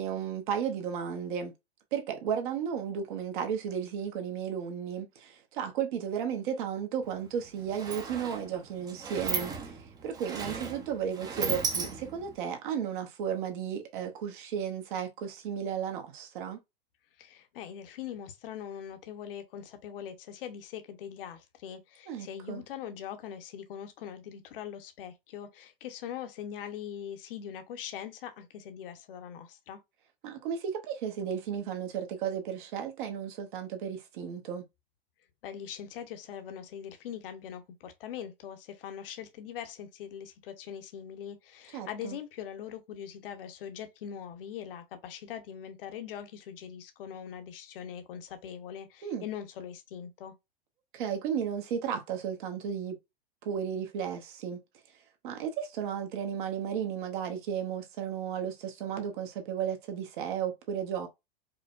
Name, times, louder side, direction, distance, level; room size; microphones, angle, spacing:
voice 1, 0.0-1.5 1.9-16.6 22.1-22.6 30.2-34.6 41.7-42.2 49.0-49.3 50.9-53.0 53.4-54.6 55.2-61.1, right 8 dB, 55° right, 1.0 m, -34 dB
Sliding door, 7.0-7.2 7.4-12.4, right 4 dB, 15° right, 0.6 m, -36 dB
voice 2, 17.2-29.8 35.4-50.3, left 9 dB, 65° left, 1.0 m, -42 dB
4.8 x 2.2 x 2.5 m
hypercardioid pair, 140°, 30 cm